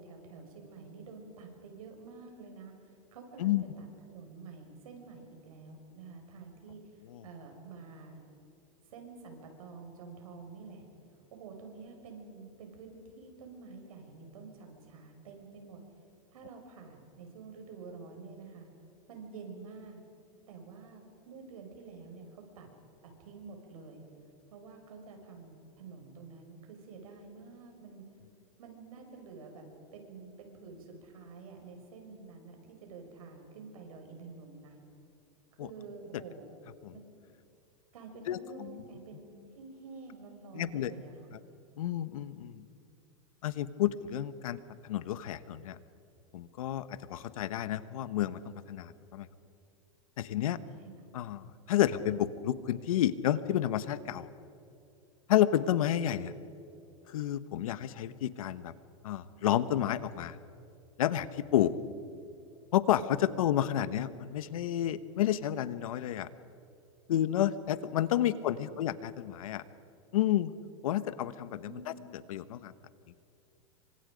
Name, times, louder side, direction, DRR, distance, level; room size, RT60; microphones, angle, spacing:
voice 1, 0.0-8.2 8.9-10.8 11.3-15.8 16.3-18.7 19.1-20.0 20.5-22.7 23.0-24.0 24.5-28.0 28.6-29.6 29.9-34.8 35.6-36.5 36.9-37.1 37.9-41.3 50.7-50.9 68.1-68.8 71.7-72.0, right 4 dB, 85° right, 3 dB, 5.9 m, -49 dB
voice 2, 38.3-38.8 40.5-40.9 41.8-42.7 43.4-45.8 46.3-49.3 50.2-50.6 51.1-54.3 55.3-56.3 57.1-58.7 59.0-60.4 61.0-61.7 62.7-66.3 67.1-69.6 70.1-70.5 70.8-71.7 72.3-72.7 73.1-73.2, left 12 dB, 80° left, 14 dB, 1.1 m, -30 dB
28.0 x 25.0 x 5.2 m, 2.6 s
supercardioid pair, 155°, 18 cm